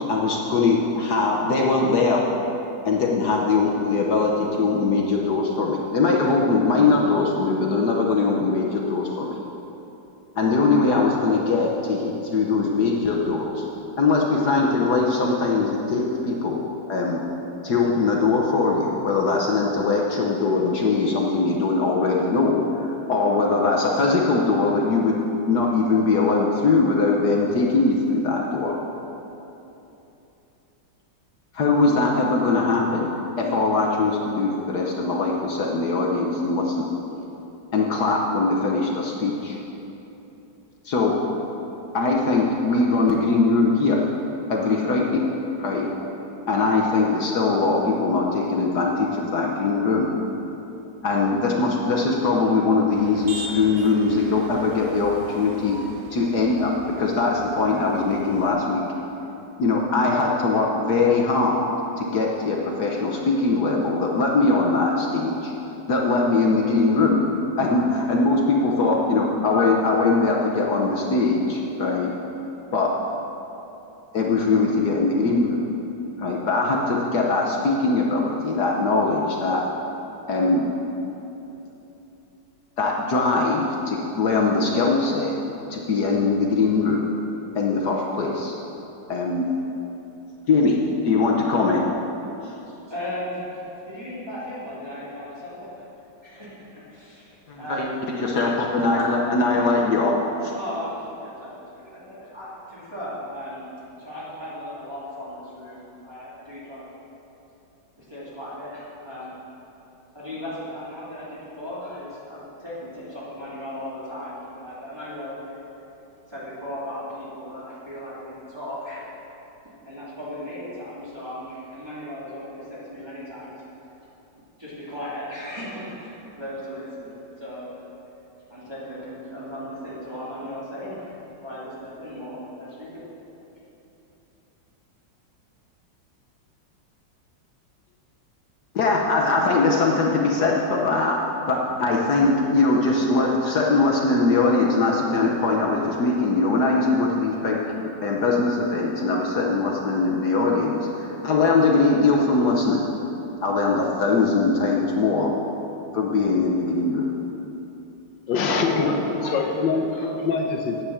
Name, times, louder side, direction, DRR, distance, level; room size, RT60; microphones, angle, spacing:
voice 1, 0.1-2.2 2.8-9.4 10.3-13.6 14.0-16.6 16.9-17.2 17.6-28.7 31.5-33.1 33.4-36.8 37.7-39.6 40.8-41.2 41.9-44.0 44.5-45.2 45.6-45.9 46.5-50.1 51.0-55.8 56.1-58.8 59.6-65.5 65.9-67.2 67.6-72.1 72.7-72.9 74.1-75.6 76.2-79.6 80.3-80.6 82.8-85.4 85.7-87.1 87.5-88.5 89.1-89.5 90.5-90.8 91.0-91.9 92.4-92.5 97.5-97.9 98.2-100.1 100.4-100.5 138.7-141.2 141.5-147.6 148.0-152.8 153.4-155.3 155.9-157.1, left 3 dB, 60° left, -1 dB, 1.5 m, -21 dB
Motor vehicle (road), 52.9-58.5, right 2 dB, 45° right, 1.1 m, -40 dB
voice 2, 92.7-95.8 96.2-98.0 99.0-99.1 100.5-103.7 104.0-106.9 108.0-109.3 110.1-115.6 116.3-119.1 119.8-123.7 124.6-127.7 128.5-133.0 158.5-159.5 159.9-160.1, equal, 15° right, -9 dB, 2.8 m, -36 dB
voice 3, 158.3-160.8, left 4 dB, 75° left, 4 dB, 1.7 m, -24 dB
10.5 x 8.9 x 7.1 m, 3.0 s
omnidirectional pair, 2.0 m